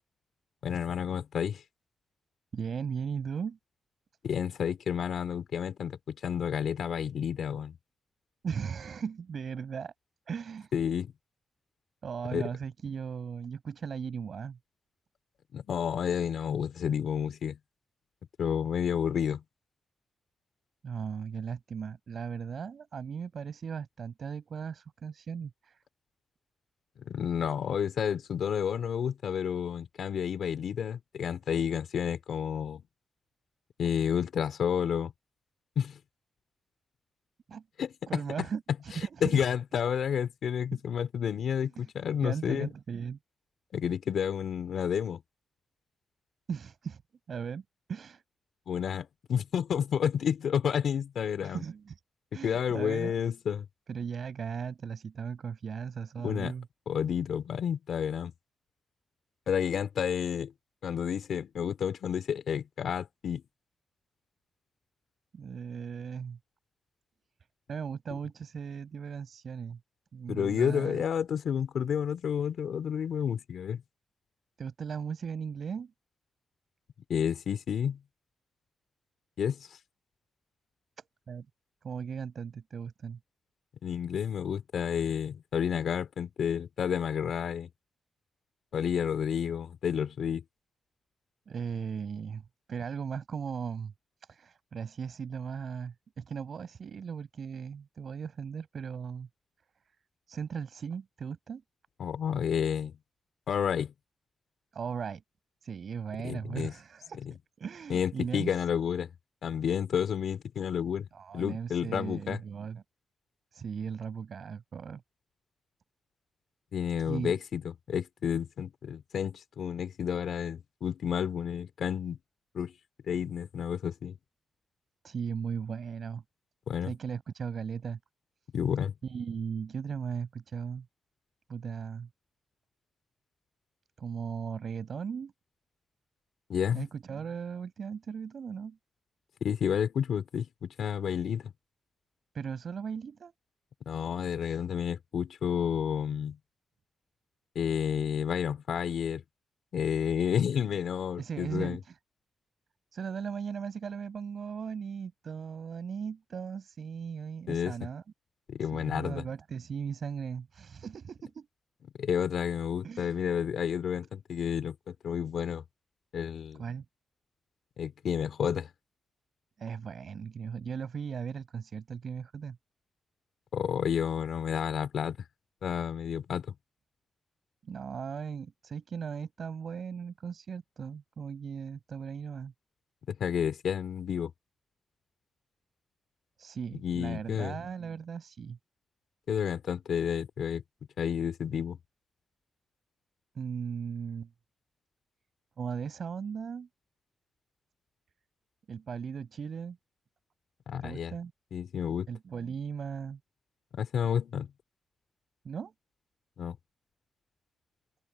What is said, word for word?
Bueno, hermano, ¿cómo estáis? Bien, bien, ¿y tú? Bien, sabéis que, hermano, ando últimamente ando escuchando a Caleta Bailita, weón. De verdad. Sí, Oh, no, eh, sé, es que yo, yo escucho a la Jerry One. no, a mí no me gusta ese tipo de música. Pero medio aburrido. No, qué lástima. La verdad, a mí me parece bastante adecuada sus canciones. No, o sea, su tono de voz no me gusta, pero en cambio ahí Bailita te canta ahí canciones como eh, Ultra Solo. ¿Cuál más? Te canta otras canciones que son más entretenidas de escuchar, no Canta, sé. canta bien. ¿Querés que te haga un- una demo? A ver. Una fotito para Instagram. Es que da A ver. vergüenza. Pero ya, cántala, si estamos en confianza, somos Una amigos. fotito para Instagram. Ahora que canta eh, cuando dice, me gusta mucho cuando dice el Katy. Eh, no me gusta mucho ese tipo de canciones. Pero y otro, La... ya, entonces concordemos en otro, otro, otro tipo de música, ¿ves? ¿Te gusta la música en inglés? Eh, sí, sí, yes. A ver, ¿cómo qué cantantes te gustan? En inglés me gusta eh, Sabrina Carpenter, Tate McRae, Olivia Rodrigo, Taylor Swift. Eh, pero algo más como, por así decirlo, más. Es que no puedo decirlo porque te podía ofender, pero Central C, ¿te gusta? Oh, eh, alright. Alright. Sí, es Eh, buena, bueno. es, sí. Me Y identifica una Nems. locura. También todo eso me identifica una locura. Oh, El, Nems el rap es U K God. Sí, el rap acá, God. tiene Y éxito. Este, el Sench tuvo un éxito ahora en su último álbum, el Can't Rush Greatness, una cosa así. sí, es muy bueno. Sé Bueno, que lo he escuchado caleta. igual. ¿Y qué otra más he escuchado? Puta, como reggaetón. ¿Has ¿Ya? escuchado eh, últimamente reggaetón o no? Sí, sí, vale, escucho, porque te dije, escuchaba bailita. ¿Pero solo bailita? No, de reggaetón también escucho mm, eh, Byron Fire, eh, El Menor, Ese, eso ese, también. solo de la mañana me hace calor, me pongo bonito, bonito, sí, oí- esa, Ese, ¿no? sí, Sí, toda buenarda. parte, sí, mi sangre. Es otra que me gusta. Mira, hay otro cantante que lo encuentro muy bueno, el, ¿Cuál? el Cris M J. Es bueno, el Crime J. Yo lo fui a ver al concierto del Crime J. O yo no me daba la plata, estaba medio pato. No, y sabes que no es tan bueno el concierto, como que está por ahí nomás. Deja que decía en vivo. Sí, la ¿Y qué, verdad, la verdad, sí. qué otro cantante de- te escucháis de ese tipo? Mm, como de esa onda, el Pablito Chile, ¿te Ah, ya, gusta? sí, sí me El gusta. Polima, A veces no me gusta tanto, ¿no? no.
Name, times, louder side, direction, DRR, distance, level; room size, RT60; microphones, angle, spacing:
voice 1, 0.6-1.6 4.2-7.8 10.7-11.1 12.3-12.4 15.5-17.6 18.4-19.4 27.1-32.8 33.8-35.1 35.8-36.0 37.8-38.5 39.2-42.7 43.7-45.2 48.7-51.6 52.4-53.7 56.2-56.5 56.9-58.3 59.5-60.5 60.8-63.4 70.3-73.8 77.1-78.0 79.4-79.6 83.8-87.7 88.7-90.4 102.0-103.0 103.5-103.9 106.2-106.7 107.9-109.1 109.4-111.1 111.3-112.4 116.7-117.6 117.9-122.2 122.5-122.7 123.1-124.2 126.7-126.9 128.5-128.9 136.5-136.9 139.4-141.5 143.9-146.4 147.5-149.2 149.7-151.8 157.5-157.7 158.5-159.2 162.0-165.6 166.1-166.6 167.8-168.7 173.5-175.2 175.6-176.5 183.2-184.3 186.7-187.6 189.3-190.6 191.0-191.8 200.7-201.1 201.5-202.1 203.7-204.5 206.4-206.6, left 8 dB, 70° left, 4.3 m, -30 dB
voice 2, 2.5-3.6 8.4-9.9 10.3-10.7 12.0-14.6 20.8-25.8 37.5-37.6 38.1-39.4 40.7-40.8 41.7-41.9 42.2-43.2 46.5-47.0 47.3-47.6 47.9-48.2 51.4-52.0 52.3-53.2 53.9-56.6 65.3-66.4 67.7-69.8 70.1-71.0 74.6-75.9 81.0-81.4 81.8-83.2 91.5-92.4 92.7-93.9 94.3-99.3 100.3-101.6 104.7-105.2 105.6-107.3 107.6-108.6 111.1-112.8 113.5-115.0 117.0-117.3 125.0-126.2 126.9-128.0 129.0-130.8 131.5-132.1 134.0-135.3 136.7-138.8 142.3-143.3 151.2-151.9 152.9-158.0 158.6-161.5 162.8-163.2 166.5-166.8 169.6-172.6 177.6-182.5 186.4-188.6 193.3-194.3 195.6-196.7 198.7-199.8 200.8-201.3 202.1-203.2 205.4-205.7, right 6 dB, 50° right, 6.7 m, -37 dB
open air
wide cardioid pair, 170°, 0 cm